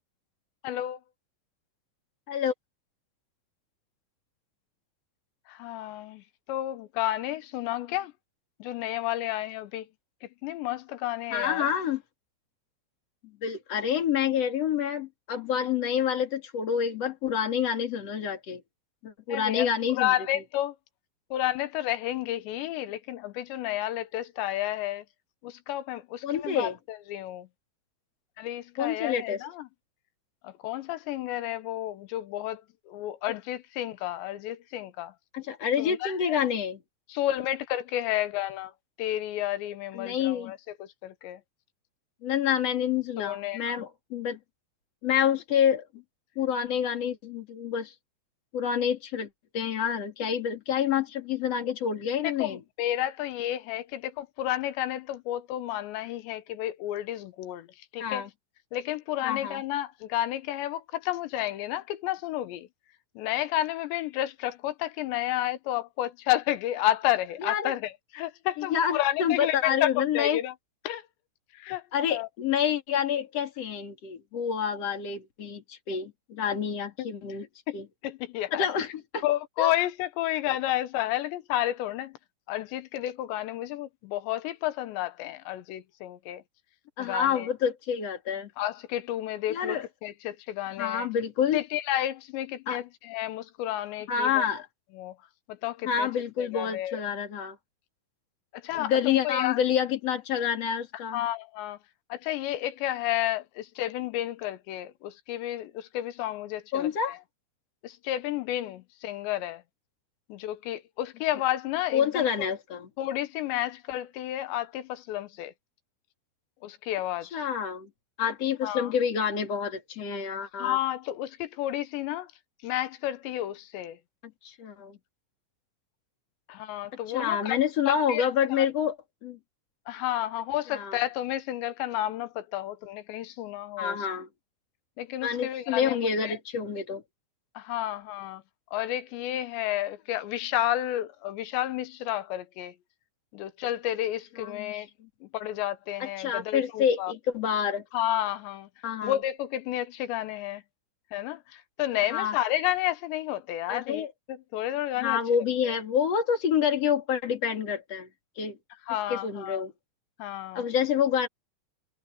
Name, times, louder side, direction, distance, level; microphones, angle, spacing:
voice 1, 0.6-1.0 5.5-8.1 8.6-9.9 10.2-11.7 19.3-19.7 20.0-20.8 21.3-25.0 25.4-27.5 28.4-29.7 30.4-32.6 32.9-35.1 35.8-36.4 37.1-38.7 39.0-41.4 43.2-43.8 52.2-57.7 57.9-58.2 58.7-62.7 63.2-70.5 70.9-71.0 71.5-71.8 72.1-72.3 77.0-77.1 77.7-78.7 79.2-82.1 82.5-86.4 87.0-87.5 88.6-91.1 91.5-94.5 95.0-95.2 95.5-96.1 96.4-97.0 98.5-99.6 101.1-101.8 102.1-107.2 107.8-109.6 110.3-112.2 113.0-115.5 116.6-117.4 118.6-118.9 120.6-122.3 122.6-124.0 126.5-127.6 127.9-128.3 128.6-128.7 129.9-134.0 135.0-136.4 137.6-138.4 138.7-142.8 143.3-144.9 145.2-147.1 147.9-148.7 149.0-150.6 151.1-155.2 155.6-155.7 158.9-159.6 160.2-160.6, left 14 dB, 75° left, 3.1 m, -31 dB
voice 2, 11.3-12.0 13.4-18.6 19.0-20.1 26.2-26.8 28.8-29.4 35.3-36.8 39.9-40.5 42.2-44.4 45.0-46.0 46.4-47.9 48.5-49.3 49.5-52.6 58.0-58.3 59.2-59.6 67.4-67.7 68.6-70.4 71.9-77.5 77.7-77.9 78.5-79.2 79.6-79.7 87.0-88.5 89.5-89.9 90.8-91.6 92.7-92.8 94.1-94.7 95.8-97.6 98.8-101.2 106.7-107.1 111.9-112.9 117.3-117.9 118.2-120.8 124.4-125.0 127.1-129.0 129.2-129.4 130.7-131.0 133.8-134.3 135.2-137.0 144.4-145.1 146.0-147.8 148.8-149.2 152.1-152.4 153.7-154.1 155.0-158.1 158.4-158.6 159.1-159.7 160.5-161.3, left 8 dB, 40° left, 3.3 m, -28 dB
omnidirectional pair, 5.3 m